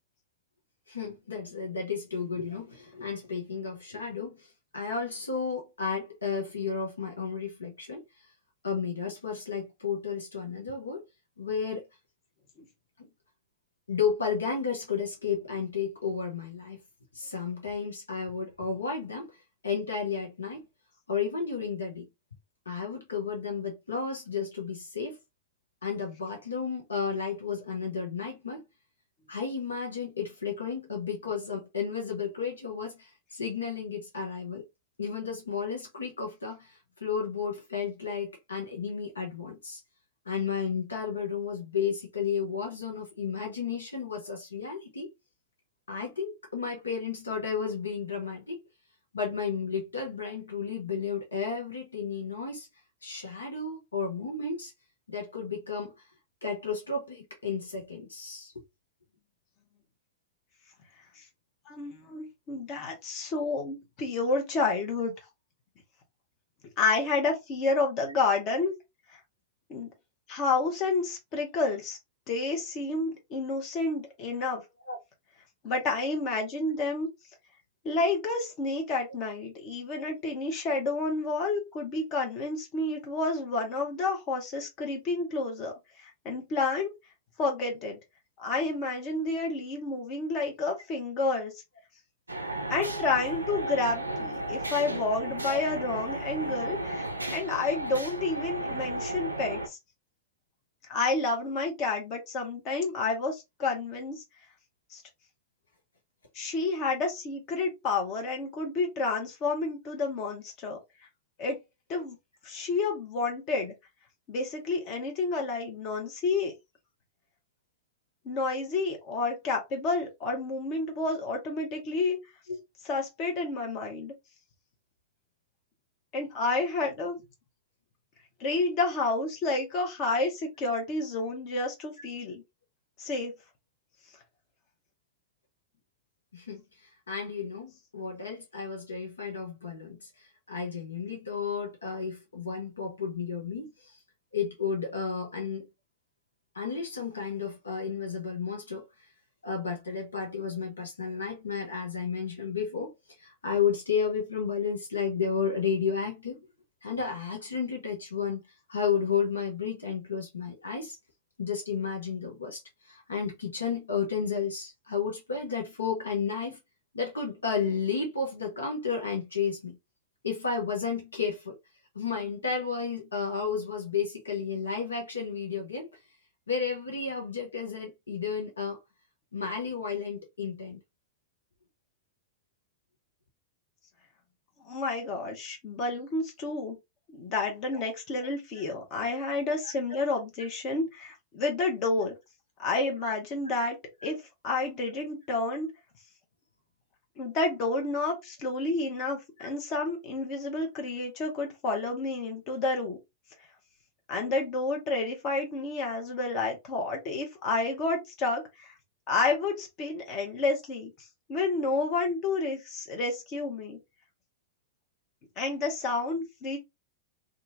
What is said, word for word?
Hmm, That's that is too good, you know. And speaking of shadow, I also add a fear of my own reflection. A mirrors was like portals to another world where doppelgangers could escape and take over my life. Sometimes I would avoid them entirely at night or even during the day. I would cover them with clothes just to be safe. And the bathroom uh, light was another nightmare. I imagined it flickering uh, because some invisible creature was signaling its arrival. Even the smallest creak of the floorboard felt like an enemy at once. And my entire bedroom was basically a war zone of imagination versus reality. I think my parents thought I was being dramatic, but my little brain truly believed every tiny noise, shadow, or movements that could become catastrophic in seconds. Um, that's so pure childhood. I had a fear of the garden, house, and sprinkles. They seemed innocent enough, but I imagined them like a snake at night. Even a tiny shadow on wall could be convinced me it was one of the horses creeping closer. And plant, forget it. I imagine their leaf moving like a fingers and trying to grab me if I walked by a wrong angle. And I don't even mention pets. I loved my cat, but sometimes I was convinced she had a secret power and could be transformed into the monster it she wanted. Basically, anything alive, noisy, noisy or capable or movement was automatically suspect in my mind. And I had to treat the house like a high security zone just to feel safe. And you know what else? I was terrified of balloons. I genuinely thought uh, if one popped near me, it would uh, un- unleash some kind of uh, invisible monster. A birthday party was my personal nightmare, as I mentioned before. I would stay away from balloons like they were radioactive, and I accidentally touched one. I would hold my breath and close my eyes. Just imagine the worst. And kitchen utensils, I would spare that fork and knife that could uh, leap off the counter and chase me if I wasn't careful. My entire voice, uh, house was basically a live action video game where every object has a hidden uh, malevolent intent. Oh my gosh, balloons too. That the next level fear. I had a similar obsession with the door. I imagined that if I didn't turn the doorknob slowly enough and some invisible creature could follow me into the room. And the door terrified me as well. I thought if I got stuck, I would spin endlessly with no one to res- rescue me. And the sound freaked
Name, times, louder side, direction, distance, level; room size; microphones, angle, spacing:
voice 1, 0.9-8.3 8.6-11.0 11.4-11.8 13.0-13.1 13.9-16.8 17.1-20.6 21.1-22.1 22.7-25.2 25.8-28.6 29.3-34.6 35.0-39.8 40.3-45.1 45.9-48.6 49.1-52.7 53.0-54.7 55.1-55.9 56.4-58.6 74.9-75.0 95.5-95.6 122.5-122.6 136.3-144.0 144.3-145.7 146.5-149.1 149.4-156.5 156.8-158.4 158.7-161.0 161.4-166.6 166.9-169.8 170.2-171.6 171.9-176.0 176.5-178.8 179.3-180.8 189.6-189.8 194.0-194.1 199.4-199.5, left 6 dB, 80° left, 0.8 m, -32 dB
voice 2, 61.7-65.1 66.8-68.7 69.7-69.9 70.3-72.0 72.3-74.6 75.6-77.1 77.8-86.9 87.4-88.0 88.4-91.6 92.7-99.8 100.9-104.2 104.9-105.0 106.3-110.8 111.4-111.6 111.9-112.2 112.4-113.7 114.3-116.5 118.2-122.2 122.9-124.1 126.1-127.2 128.4-132.4 133.0-133.3 184.7-186.8 187.1-192.1 192.6-193.8 194.0-195.7 197.2-203.0 204.1-208.7 209.1-210.9 211.3-213.8 215.4-216.6, left 3 dB, 40° left, 1.1 m, -30 dB
bullet train, 92.3-99.7, right 1 dB, 85° right, 0.4 m, -34 dB
2.7 x 2.5 x 2.6 m
figure-of-eight pair, 95°, 0 cm